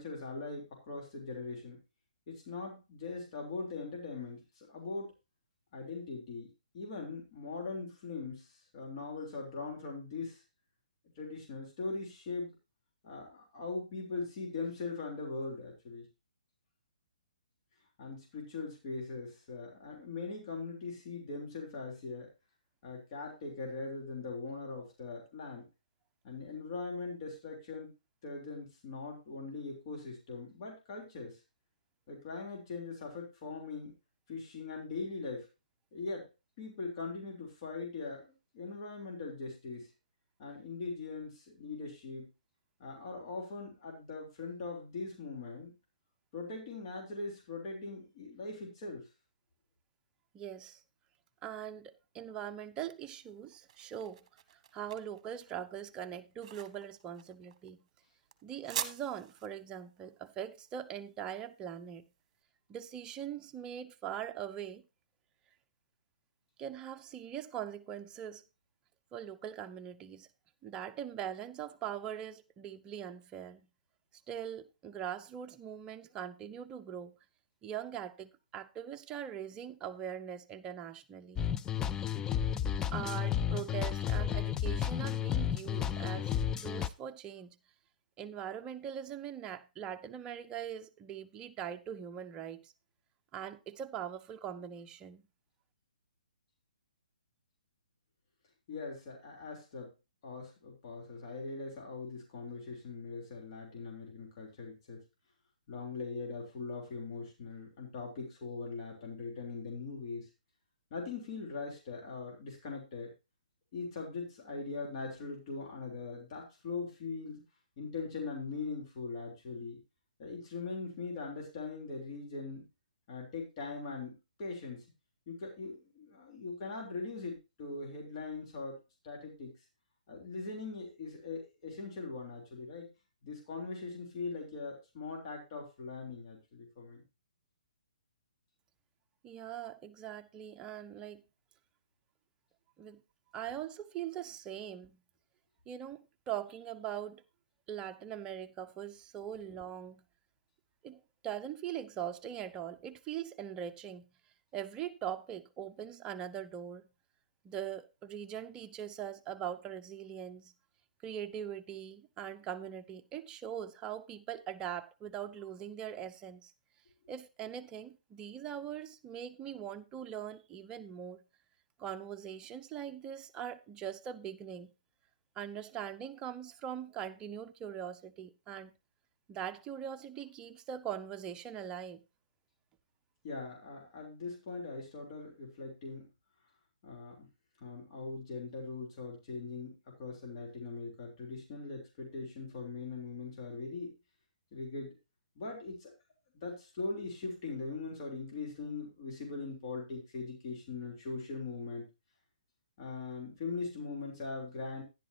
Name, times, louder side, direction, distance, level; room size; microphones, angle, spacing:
voice 1, 0.0-1.8 2.3-5.1 5.7-10.4 11.2-12.5 13.0-16.1 18.0-22.3 22.8-25.7 26.2-27.9 28.2-31.4 32.1-33.9 34.3-35.5 35.9-36.3 36.6-39.9 40.4-42.3 42.8-45.7 46.3-49.1 98.7-99.9 100.2-105.0 105.7-110.3 110.9-113.1 113.7-117.4 117.8-119.8 120.2-122.6 123.1-124.9 125.3-128.8 129.0-129.5 130.1-132.9 133.2-137.0 183.2-186.1 186.8-187.3 187.6-194.0 194.5-194.9 195.4-195.9 196.4-201.9 202.8-204.8, left 4 dB, 45° left, 3.4 m, -41 dB
voice 2, 50.3-50.8 51.4-54.3 54.7-57.8 58.4-62.1 62.7-64.8 66.6-68.4 69.1-70.3 70.6-73.7 74.3-77.1 77.6-81.5 82.9-87.5 88.2-92.7 93.3-95.2 139.2-141.2 142.8-143.0 143.3-145.0 145.7-147.2 147.7-150.0 150.8-154.1 154.5-156.9 157.4-160.5 161.0-166.5 167.1-171.2 171.8-174.7 175.4-178.7 179.3-182.0, right 9 dB, 20° right, 0.7 m, -42 dB
sound 1, 53.2-62.2, right 9 dB, 45° right, 1.1 m, -45 dB
sound 2, 81.4-86.9, left 9 dB, 15° left, 0.4 m, -32 dB
11.5 x 10.5 x 2.8 m
hypercardioid pair, 140°, 4 cm